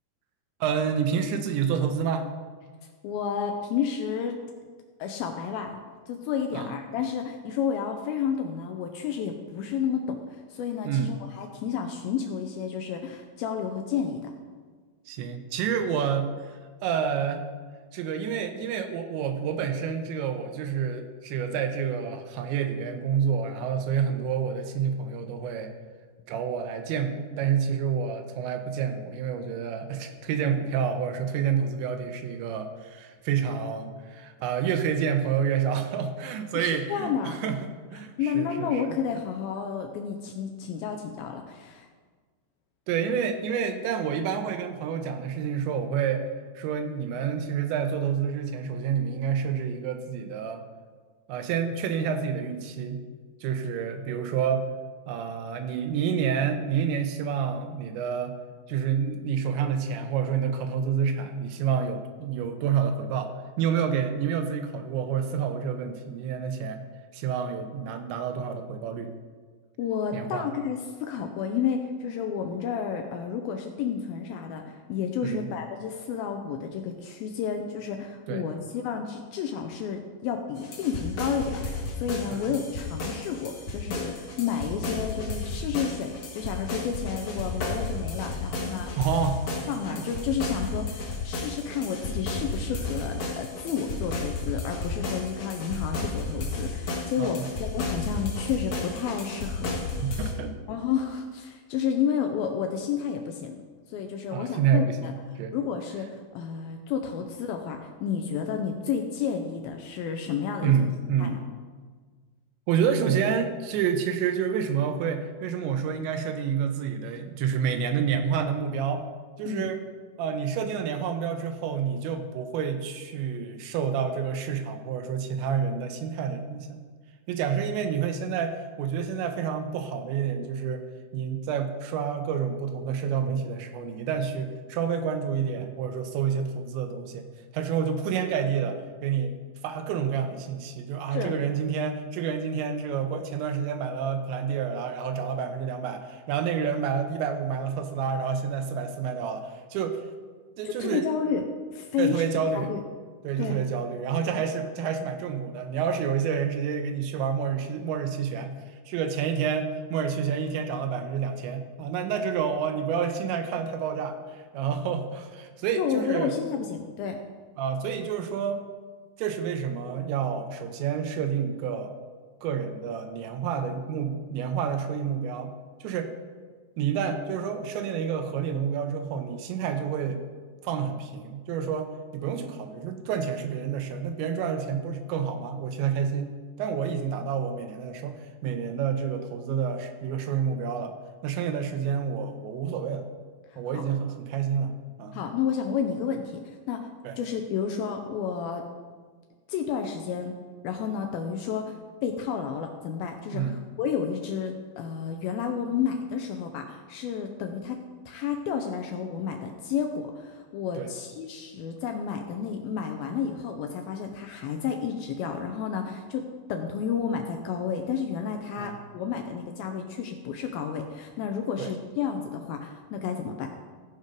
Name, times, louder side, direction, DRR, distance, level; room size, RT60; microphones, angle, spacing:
voice 1, 0.6-2.3 6.5-6.7 10.8-11.2 15.1-16.3 16.8-17.5 17.9-25.7 26.3-39.0 42.9-46.3 46.6-50.6 51.3-53.0 53.4-54.7 55.1-58.4 58.7-63.3 63.6-66.8 67.1-69.1 70.1-70.5 75.2-75.5 78.3-78.4 82.3-82.5 89.0-89.4 89.9-90.0 97.2-97.5 100.0-100.5 104.3-105.5 110.6-111.4 112.7-119.0 119.4-119.8 120.2-126.9 127.3-130.9 131.1-137.3 137.5-139.3 139.6-150.0 150.6-151.0 152.0-152.7 153.2-158.5 158.9-166.3 167.6-168.7 169.2-172.0 172.4-175.5 175.8-176.1 176.8-180.2 180.6-186.3 186.6-190.9 191.2-193.1 193.6-194.7 195.0-195.2 197.0-197.2 203.3-203.6 210.8-210.9 218.6-218.7 221.6-221.7, right 7 dB, 90° right, 7 dB, 3.1 m, -29 dB
voice 2, 3.0-4.4 5.0-5.8 6.1-14.3 36.5-37.4 38.2-41.9 69.8-89.0 89.7-99.8 100.7-103.6 103.9-105.2 105.5-110.8 111.2-111.4 119.5-119.7 141.1-141.4 150.6-151.4 151.7-152.2 152.5-152.8 153.4-153.6 165.8-167.2 193.7-193.8 195.1-196.8 197.2-198.6 199.5-200.4 200.6-207.8 208.1-216.2 216.5-223.5, left 7 dB, 90° left, 4 dB, 2.1 m, -31 dB
sound 1, 80.6-100.3, left 3 dB, 55° left, 2.3 m, -33 dB
15.5 x 5.4 x 5.2 m, 1.5 s
omnidirectional pair, 5.0 m